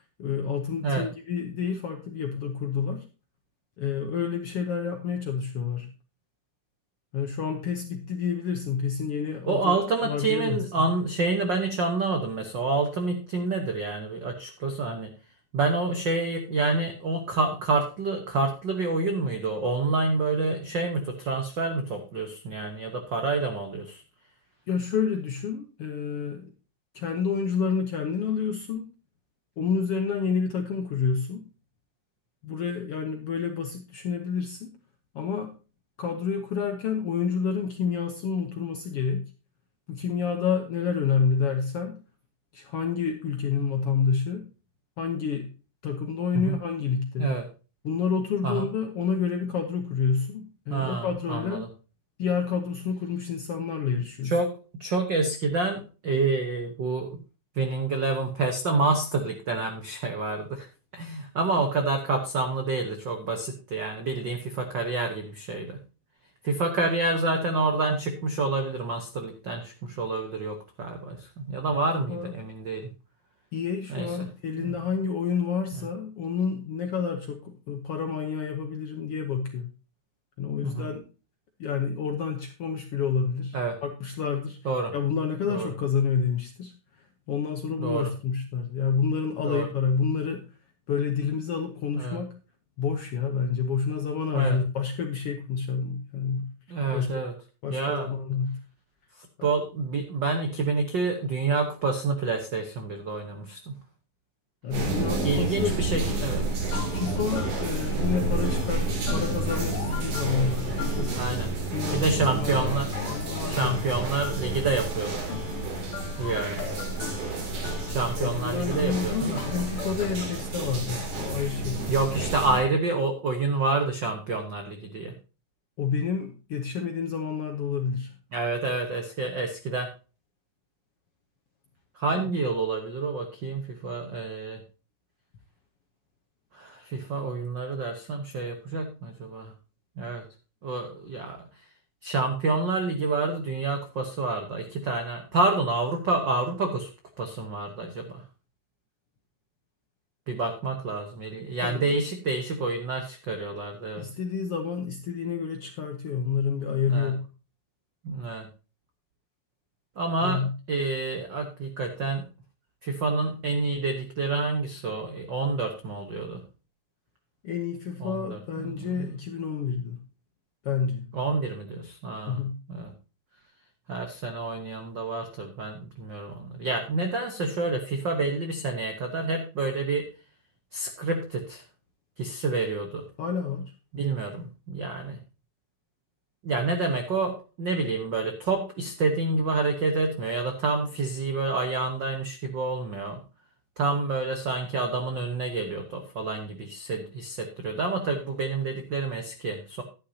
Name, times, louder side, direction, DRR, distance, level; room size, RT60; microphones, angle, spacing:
voice 1, 0.2-3.0 3.8-5.9 7.1-10.9 24.7-26.5 26.9-28.8 29.6-31.5 32.4-34.7 35.1-35.5 36.0-39.3 39.9-42.0 42.5-44.5 45.0-45.5 45.8-47.4 47.8-51.6 52.2-54.3 71.7-71.8 72.1-72.3 73.5-79.7 80.4-81.0 81.6-84.6 84.9-86.7 87.3-90.4 90.9-92.3 92.8-96.5 96.8-97.1 97.6-98.6 99.4-99.5 104.6-105.7 106.9-111.4 111.7-112.7 112.9-113.8 118.0-121.8 125.8-128.1 132.1-132.3 151.6-151.9 154.0-157.2 160.2-160.5 167.4-170.0 170.6-171.1 172.3-172.5 183.2-183.7, left 6 dB, 70° left, 5 dB, 1.4 m, -29 dB
voice 2, 9.5-15.1 15.5-24.0 46.4-46.6 47.2-47.4 48.4-48.7 50.7-51.7 54.2-57.1 57.6-60.7 60.9-65.8 66.4-72.9 73.9-74.1 74.6-74.8 80.6-80.9 83.5-83.8 84.6-84.9 85.5-85.7 87.8-88.1 89.4-89.7 91.9-92.2 94.3-94.6 96.7-97.3 97.7-98.1 99.2-103.8 105.2-106.4 111.2-111.5 111.9-112.9 113.4-115.2 116.2-116.6 117.9-119.4 121.9-125.1 128.3-129.9 132.0-134.6 136.5-139.5 140.0-140.2 140.6-141.5 142.0-146.9 147.2-148.2 150.3-154.0 156.9-157.1 158.0-158.5 160.0-162.2 162.8-166.4 168.0-169.2 171.1-172.4 172.7-172.9 173.9-180.1 180.7-181.6 182.2-183.1 183.9-185.2 186.4-193.2 193.8-199.8, right 3 dB, 85° right, 5 dB, 1.0 m, -28 dB
sound 1, 104.7-122.6, right 2 dB, 65° right, 4.3 m, -30 dB
sound 2, 106.7-120.4, left 5 dB, 55° left, 1.8 m, -40 dB
11.5 x 11.0 x 2.8 m, 0.34 s
omnidirectional pair, 4.0 m